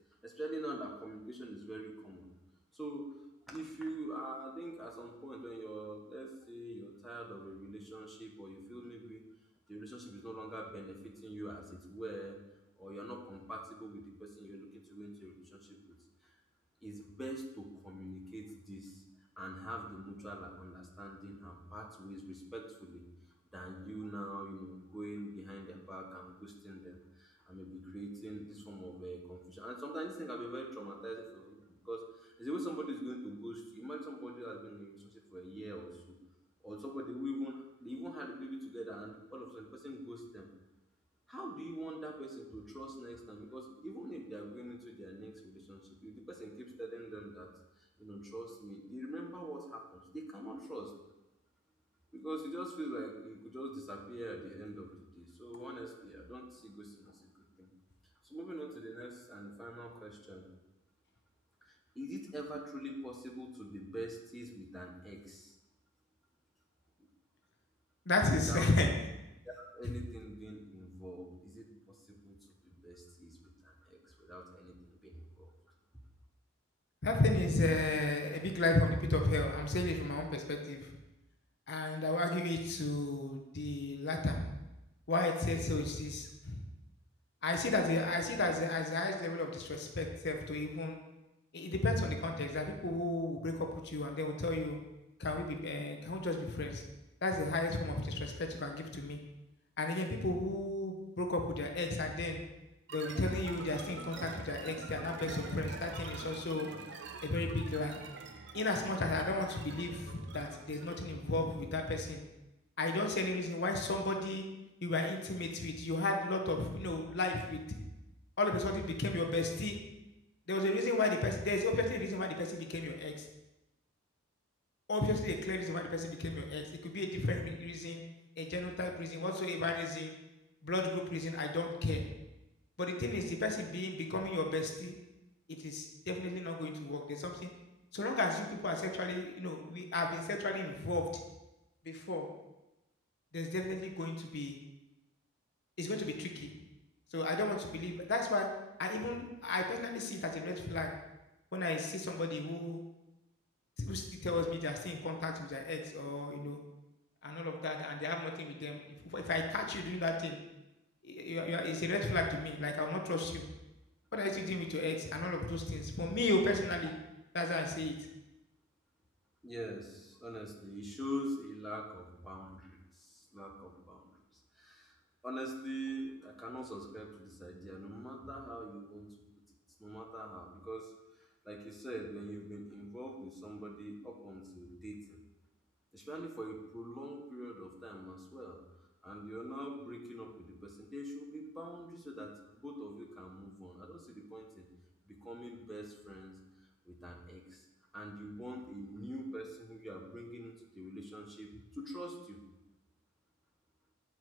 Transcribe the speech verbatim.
especially now that communication is very common. So if you are, I think at some point when you're, let's say you're tired of a relationship, or you feel maybe the relationship is no longer benefiting you as it were, or you're not compatible with the person you're looking to go into a relationship with, it's best to communicate this and have the mutual understanding and part ways respectfully, than you now, you know, going behind their back and ghosting them and maybe creating this form of uh, confusion. And sometimes this thing can be very traumatizing for people, because there's a way somebody is going to ghost you. Imagine somebody who has been in a relationship for a year or so, or somebody who even they even had a baby together, and all of a sudden the person ghosts them. How do you want that person to trust next time? Because even if they are going into their next relationship, if the person keeps telling them that, you know, trust me, they remember what happens. They cannot trust, because it just feels like it could just disappear at the end of the day. So honestly, I don't see ghosting as a good thing. So moving on to the next and final question: is it ever truly possible to be besties with an ex That is without anything being involved? Is it possible to be besties with an ex without anything being involved? that thing is uh, a big lie from the pit of hell. I'm saying it from my own perspective, and I will argue it to the latter. Why it says so is this: I see that the- I see that as, a- as the highest level of disrespect self to even. It it depends on the context. There are people who will break up with you and they will tell you, "Can we be? Uh, can we just be friends?" That's the highest form of disrespect you can give to me. And again, people who broke up with their ex and then they'll be telling you they are still in contact with their ex, they are not best of friends. That thing is also a very big lie. In as much as I don't want to believe that there's nothing involved with that person, I don't see any reason why somebody you were intimate with, you had a lot of you know life with, all of a sudden became your bestie. There was a reason why the person. There's obviously a reason why the person became your ex. Obviously, a clear reason why the person became your ex. It could be a different re- reason, a genotype reason, whatsoever reason, blood group reason. I don't care. But the thing is, the person being becoming your bestie, it is definitely not going to work. There's something. So long as you people are sexually, you know, we have been sexually involved before, there's definitely going to be it's going to be tricky. So I don't want to believe. That's why I even I personally see it as a red flag when I see somebody who who still tells me they are still in contact with their ex, or you know and all of that, and they have nothing with them. If, if I catch you doing that thing, you, you, it's a red flag to me. Like I will not trust you. What are you still doing with your ex and all of those things? For me, oh, personally, that's how I see it. Yes, honestly, it shows a lack of boundaries. Lack of boundaries. Honestly, I cannot subscribe to this idea, no matter how you want to put it, no matter how. Because, like you said, when you've been involved with somebody up until dating, especially for a prolonged period of time as well, and you're now breaking up with the person, there should be boundaries so that both of you can move on. I don't see the point in becoming best friends with an ex, and you want a new person who you are bringing into the relationship to trust you.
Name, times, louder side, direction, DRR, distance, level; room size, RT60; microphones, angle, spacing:
voice 1, 0.2-2.3 2.7-3.1 3.5-9.2 9.7-12.4 12.8-16.0 16.2-16.3 16.8-19.0 19.4-23.0 23.5-36.1 36.6-40.5 41.3-47.5 47.8-50.9 52.1-57.3 57.6-57.7 58.2-60.5 61.6-65.5 68.3-68.8 69.4-72.4 72.6-75.5 169.4-175.0 175.2-179.2 179.8-180.9 181.2-185.2 185.9-188.6 189.0-194.7 195.0-196.3 196.8-197.7 197.9-202.4, right 1 dB, ahead, -2 dB, 0.9 m, -45 dB
voice 2, 68.1-68.9 77.0-80.9 81.7-84.4 85.1-86.6 87.4-91.0 91.5-94.8 95.2-96.8 97.2-99.2 99.8-102.4 102.9-106.7 107.2-108.0 108.5-112.2 112.8-114.4 114.8-117.8 118.4-119.8 120.5-123.3 124.9-128.0 128.4-130.1 130.6-132.0 132.8-134.9 135.5-137.5 137.9-141.1 141.8-142.3 143.3-144.6 145.8-146.5 147.1-148.5 148.8-150.9 151.5-152.8 153.8-156.6 157.2-160.4 161.0-163.4 164.1-166.9 167.3-168.0, left 2 dB, 50° left, 3 dB, 0.9 m, -34 dB
sound 1, 102.9-111.2, right 4 dB, 55° right, 0.7 m, -46 dB
9.2 x 4.6 x 4.6 m, 0.95 s
head